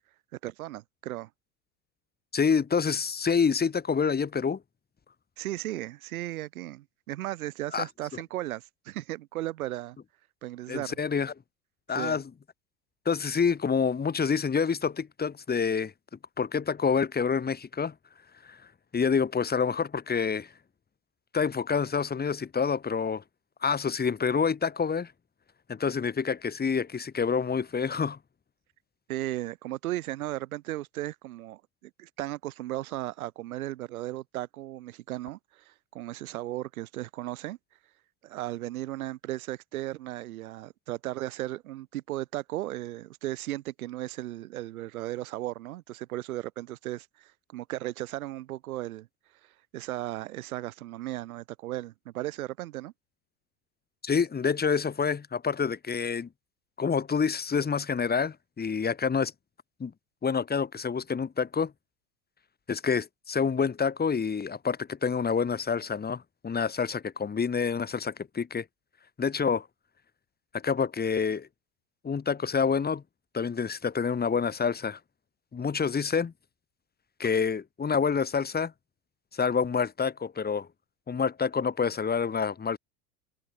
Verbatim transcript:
de personas, creo. Sí, entonces, sí hay, sí hay Taco Bell allá en Perú. Sí, sigue, sigue aquí. Es más, este, hace- Ah, hasta hacen colas, cola para, para en ingresar. serio. Ah, Sí. entonces sí, como muchos dicen, yo he visto TikToks de por qué Taco Bell quebró en México. Y yo digo, pues a lo mejor porque está enfocado en Estados Unidos y todo, pero, ah, so, si en Perú hay Taco Bell, entonces significa que sí, aquí sí quebró muy feo. Sí, como tú dices, ¿no? De repente ustedes como están acostumbrados a, a comer el verdadero taco mexicano con ese sabor que ustedes conocen, al venir una empresa externa y a tratar de hacer un tipo de taco, eh, ustedes sienten que no es el, el verdadero sabor, ¿no? Entonces por eso de repente ustedes como que rechazaron un poco el, esa, esa gastronomía, ¿no? De Taco Bell, me parece de repente, ¿no? Sí, de hecho eso fue, aparte de que, como tú dices, es más general y acá no es, bueno, acá lo que se busca en un taco es que sea un buen taco y aparte que tenga una buena salsa, ¿no? Una salsa que combine, una salsa que pique. De hecho, acá para que un taco sea bueno, también necesita tener una buena salsa. Muchos dicen que una buena salsa salva un mal taco, pero un mal taco no puede salvar una mal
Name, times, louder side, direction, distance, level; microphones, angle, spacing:
voice 1, 0.4-1.3 5.4-10.0 10.4-11.0 11.9-12.2 29.1-37.6 38.2-49.1 49.4-52.9, right 15 dB, 70° right, 6.3 m, -36 dB
voice 2, 2.3-4.6 7.7-7.8 8.1-8.2 10.7-11.3 11.9-12.2 13.0-15.9 16.4-17.9 18.4-18.6 18.9-20.5 21.3-23.2 23.6-25.1 25.7-28.2 54.0-56.3 56.8-59.3 59.8-59.9 60.2-61.7 62.7-68.6 69.2-69.7 70.5-71.5 72.0-73.0 73.3-75.0 75.5-76.3 77.2-78.7 79.3-80.7 81.1-82.8, left 6 dB, 20° left, 6.4 m, -27 dB
hypercardioid pair, 95°, 44 cm